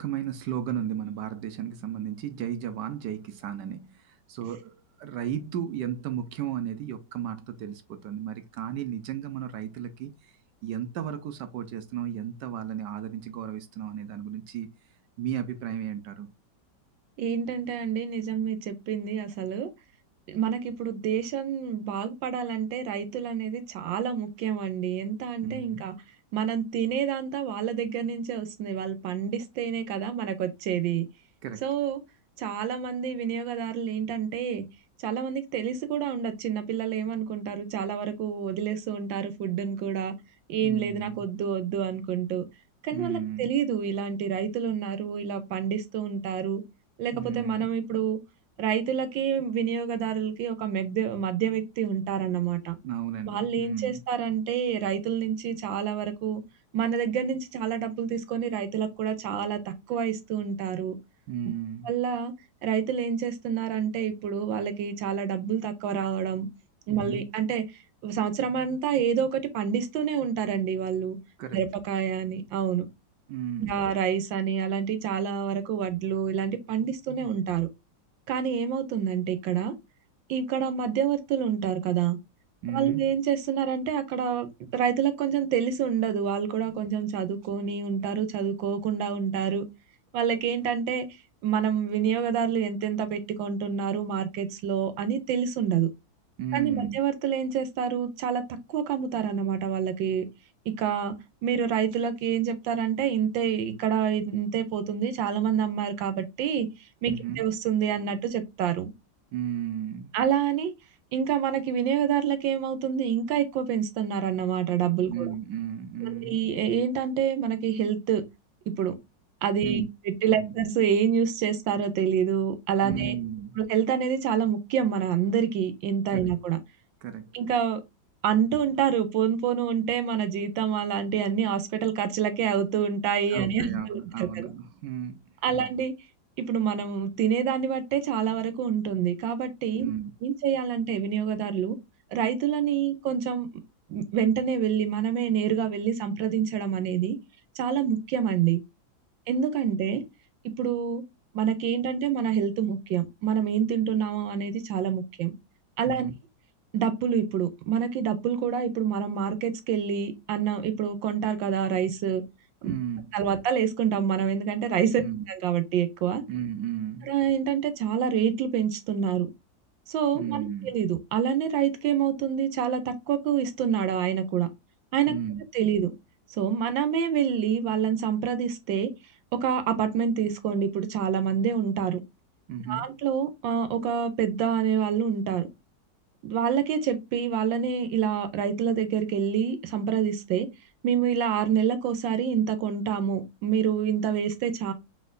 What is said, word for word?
చక్కమైన slogan ఉంది మన భారతదేశానికి సంబంధించి 'జై జవాన్ జై కిసాన్' అని. సో, రైతు ఎంత ముఖ్యమో అనేది ఈ ఒక్క మాటతో తెలిసిపోతుంది. మరి కానీ నిజంగా మనం రైతులకి ఎంత వరకు సపోర్ట్ చేస్తున్నాం? ఎంత వాళ్ళని ఆదరించి గౌరవిస్తున్నాం అనే దాని గురించి మీ అభిప్రాయం ఏంటారు? ఏంటంటే అండి నిజం మీరు చెప్పింది అసలు. మనకిప్పుడు దేశం బాగుపడాలంటే రైతులనేది చాలా ముఖ్యమండి. ఎంత అంటే హ్మ్. ఇంకా మనం తినేదంతా వాళ్ళ దగ్గర నుంచే వస్తుంది. వాళ్ళు పండిస్తేనే కదా మనకొచ్చేది. So, correct. చాలామంది వినియోగదారులేంటంటే చాలా మందికి తెలిసి కూడా ఉండదు. చిన్న పిల్లలేమనుకుంటారు చాలా వరకు వదిలేస్తూ ఉంటారు ఫుడ్‌ని కూడా. ఏం లేదు హ్మ్. నాకొద్దు, వద్దు అనుకుంటూ. కానీ వాళ్ళకి హ్మ్. తెలీదు ఇలాంటి రైతులున్నారు, ఇలా పండిస్తూ ఉంటారు. లేకపోతే హ్మ్. మనం ఇప్పుడు రైతులకి, వినియోగదారులకి ఒక మెగ్ధ మధ్య వ్యక్తి ఉంటారన్నమాట. అవునండి. వాళ్ళేం హ్మ్. చేస్తారంటే రైతుల నుంచి చాలా వరకు మన దగ్గర నుంచి చాలా డబ్బులు తీసుకొని రైతులకు కూడా చాలా తక్కువ ఇస్తూ ఉంటారు. హ్మ్. వల్ల రైతులేం చేస్తున్నారంటే ఇప్పుడు వాళ్ళకి చాలా డబ్బులు తక్కువ రావడం, హుహు. మళ్ళీ అంటే సంవత్సరమంతా ఏదో ఒకటి పండిస్తూనే ఉంటారండి వాళ్ళు. కరెక్ట్. మిరపకాయ అని అవును. హ్మ్. ఆ! రైస్ అని అలాంటివి చాలా వరకు వడ్లు ఇలాంటివి పండిస్తూనే ఉంటారు. కానీ ఏమవుతుందంటే ఇక్కడ, ఇక్కడ మధ్యవర్తులుంటారు కదా! హుహు. వాళ్ళు ఏం చేస్తున్నారంటే అక్కడ రైతులకు కొంచెం తెలిసి ఉండదు. వాళ్ళు కూడా కొంచెం చదువుకొని ఉంటారు, చదువుకోకుండా ఉంటారు. వాళ్ళకేంటంటే మనం వినియోగదారులు ఎంతెంత పెట్టి కొంటున్నారు మార్కెట్స్‌లో అని తెలిసుండదు. కానీ హ్మ్. మధ్యవర్తులు ఏం చేస్తారు, చాలా తక్కువకు అమ్ముతారన్నమాట వాళ్ళకి. ఇక మీరు రైతులకి ఏం చెప్తారంటే, ఇంతే ఇక్కడ ఇంతే పోతుంది. చాలామంది అమ్మారు కాబట్టి హుహు. మీకింతే వస్తుంది అన్నట్టు చెప్తారు. హ్మ్. అలా అని ఇంకా మనకి వినియోగదారులకేమవుతుంది, ఇంకా ఎక్కువ పెంచుతున్నారన్నమాట డబ్బులు కూడా. హ్మ్. హ్మ్. హ్మ్. మళ్ళీ ఏ ఏంటంటే మనకి హెల్త్ ఇప్పుడు అది హ్మ్. హ్మ్. ఫెర్టిలైజర్స్ ఏం యూజ్ చేస్తారో తెలీదు. అలానే హ్మ్. ఇప్పుడు హెల్త్ అనేది చాలా ముఖ్యం మన అందరికీ ఎంతైనా కరెక్ట్. కూడా. కరెక్ట్. ఇంకా అంటూ ఉంటారు పోను పోను ఉంటే మన జీతం అలాంటియన్నీ హాస్పిటల్ ఖర్చులకే అవుతూ ఉంటాయి అని అవుతాయి. అంటూ అవును. ఉంటారు అవును. కదా! హ్మ్. అలాంటి ఇప్పుడు మనం తినేదాన్ని బట్టే చాలా వరకు ఉంటుంది. కాబట్టి హ్మ్. ఏం చేయాలంటే వినియోగదారులు రైతులని కొంచెం వెంటనే వెళ్లి మనమే నేరుగా వెళ్లి సంప్రదించడం అనేది చాలా ముఖ్యమండి. ఎందుకంటే ఇప్పుడు మనకేంటంటే మన హెల్త్ ముఖ్యం. మనం ఏం తింటున్నామో అనేది చాలా ముఖ్యం. హుహు. అలానే డబ్బులు ఇప్పుడు మనకి డబ్బులు కూడా ఇప్పుడు మనం మార్కెట్స్‌కెళ్ళి అన్న ఇప్పుడు కొంటారు కదా! రైస్ హ్మ్. బత్తాలు బత్తాలేసుకుంటాం మనం. ఎందుకంటే రైసే హ్మ్. తింటాం కాబట్టి ఎక్కువ. హ్మ్. హ్మ్. ఇక్కడ ఏంటంటే చాలా రేట్లు పెంచుతున్నారు. సో, మనకు హ్మ్. తెలీదు. అలానే రైతుకేమవుతుంది చాలా తక్కువకు ఇస్తున్నాడు ఆయన కూడా. ఆయనకు హ్మ్. కూడా తెలీదు. సో, మనమే వెళ్లి వాళ్ళని సంప్రదిస్తే ఒక అపార్ట్‌మెంట్ తీసుకోండి. ఇప్పుడు చాలా మందే ఉంటారు. హుహు. దాంట్లో ఆహ్, ఒక పెద్ద అనేవాళ్ళు ఉంటారు. వాళ్ళకే చెప్పి వాళ్ళనే ఇలా రైతుల దగ్గరికెళ్ళి సంప్రదిస్తే, మేము ఇలా ఆరు నెలలకోసారి ఇంత కొంటాము. మీరు ఇంత వేస్తే చాలు.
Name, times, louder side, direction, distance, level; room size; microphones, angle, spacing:
voice 1, 0.0-3.9 4.3-10.1 10.6-14.7 15.2-16.3 25.4-25.9 31.4-31.6 40.6-41.2 42.9-43.5 47.1-47.7 52.8-54.0 61.3-61.9 66.9-67.2 71.4-71.6 73.3-73.8 82.6-83.0 96.4-97.0 107.1-107.4 109.3-110.1 115.1-116.4 119.6-119.9 120.3-120.5 122.8-123.5 126.1-126.3 127.0-127.4 133.3-135.2 135.5-135.7 139.8-140.1 155.8-156.1 162.6-163.1 165.0-165.2 166.3-167.1 170.1-170.7 175.1-175.4 182.5-182.9, right 10 dB, 70° right, 1.2 m, -34 dB
voice 2, 17.2-19.7 20.3-25.9 26.3-31.1 31.6-32.0 32.4-34.6 35.0-40.1 40.5-42.4 42.8-46.6 47.0-48.2 48.6-52.8 53.3-56.4 56.7-61.0 61.8-62.3 62.6-66.5 66.9-67.6 68.0-71.2 71.5-72.9 73.6-77.7 78.3-79.7 80.3-82.2 82.7-89.6 90.1-91.1 91.4-95.9 96.5-98.4 98.7-100.2 100.7-101.2 101.4-106.7 107.0-108.9 110.1-110.7 111.1-115.3 116.2-118.2 118.7-118.9 119.4-123.1 123.5-126.6 127.3-127.8 128.2-134.5 135.4-135.9 136.4-139.9 140.2-141.8 142.1-143.5 143.9-147.2 147.6-148.6 149.3-150.0 150.6-151.0 151.3-155.3 155.8-156.1 156.7-162.2 162.6-162.7 163.1-166.2 167.1-169.3 169.9-174.5 174.9-175.1 175.5-175.9 176.4-178.9 179.4-182.0 182.7-185.5 186.2-190.5 190.8-194.7, right 8 dB, 90° right, 1.5 m, -27 dB
4.2 x 3.7 x 2.5 m
omnidirectional pair, 2.0 m